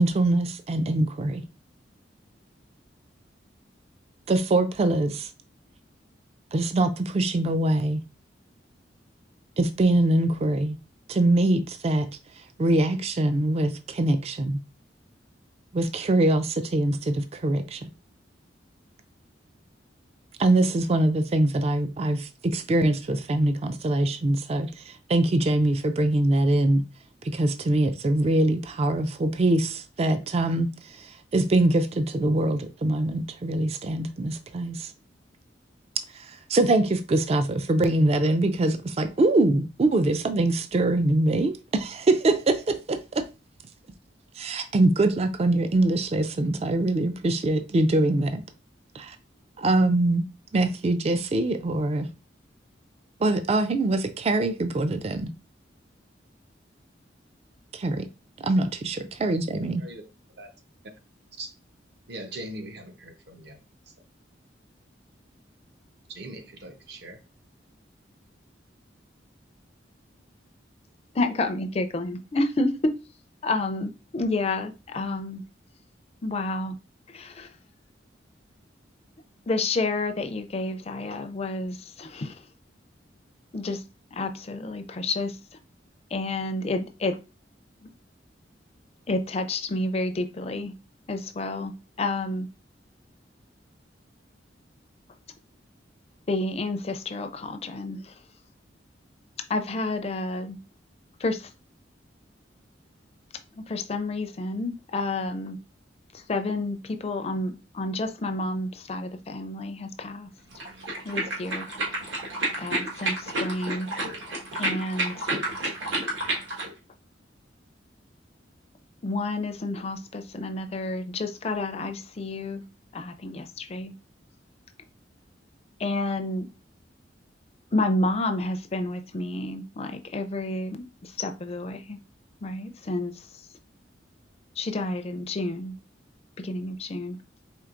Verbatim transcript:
gentleness and inquiry. The four pillars, but it's not the pushing away. It's been an inquiry to meet that reaction with connection, with curiosity instead of correction. And this is one of the things that I, I've experienced with family constellations. So thank you, Jamie, for bringing that in, because to me it's a really powerful piece that um, is being gifted to the world at the moment to really stand in this place. So thank you, Gustavo, for bringing that in, because it was like, ooh, ooh, there's something stirring in me. And good luck on your English lessons. I really appreciate you doing that. Um, Matthew, Jesse, or, oh, oh, hang on, was it Carrie who brought it in? Carrie, I'm not too sure. Carrie, Jamie. Yeah, yeah, Jamie, we haven't heard from yet. So. Jamie, if you'd like to share. That got me giggling. um, yeah, um, wow. The share that you gave, Zaya, was just absolutely precious, and it it it touched me very deeply as well. Um, the ancestral cauldron. I've had uh, for for some reason. Um, Seven people on, on just my mom's side of the family has passed this year uh, since spring, and one is in hospice and another just got out of I C U, uh, I think yesterday. And my mom has been with me like every step of the way, right, since she died in June. Beginning of June.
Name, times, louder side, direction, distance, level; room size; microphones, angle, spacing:
voice 1, 0.0-1.4 4.3-5.3 6.5-8.0 9.6-10.8 11.1-12.1 12.6-14.6 15.7-17.9 20.4-26.8 27.2-30.7 31.0-34.9 36.1-43.2 44.4-48.4 49.0-49.2 49.6-50.2 50.5-52.1 53.2-55.3 57.7-58.0 58.4-59.8, right 2 dB, 35° right, 0.3 m, -23 dB
voice 2, 62.1-63.6 66.1-67.2, right 1 dB, 60° right, 0.8 m, -40 dB
voice 3, 71.1-72.9 73.4-75.4 76.2-76.8 77.1-77.5 79.5-82.4 83.5-83.8 84.1-85.4 86.1-87.2 87.8-87.9 89.1-90.7 91.1-91.7 92.0-92.5 96.3-98.1 99.5-100.6 101.2-101.5 103.5-105.6 106.1-110.3 111.0-111.7 112.6-113.9 114.5-115.3 119.0-122.6 122.9-123.9 125.8-126.5 127.7-132.0 132.4-133.3 134.6-135.8 136.4-137.2, left 2 dB, 35° left, 0.4 m, -30 dB
sound 1, 110.5-116.7, right 1 dB, 75° right, 1.4 m, -30 dB
4.4 x 3.4 x 2.5 m
head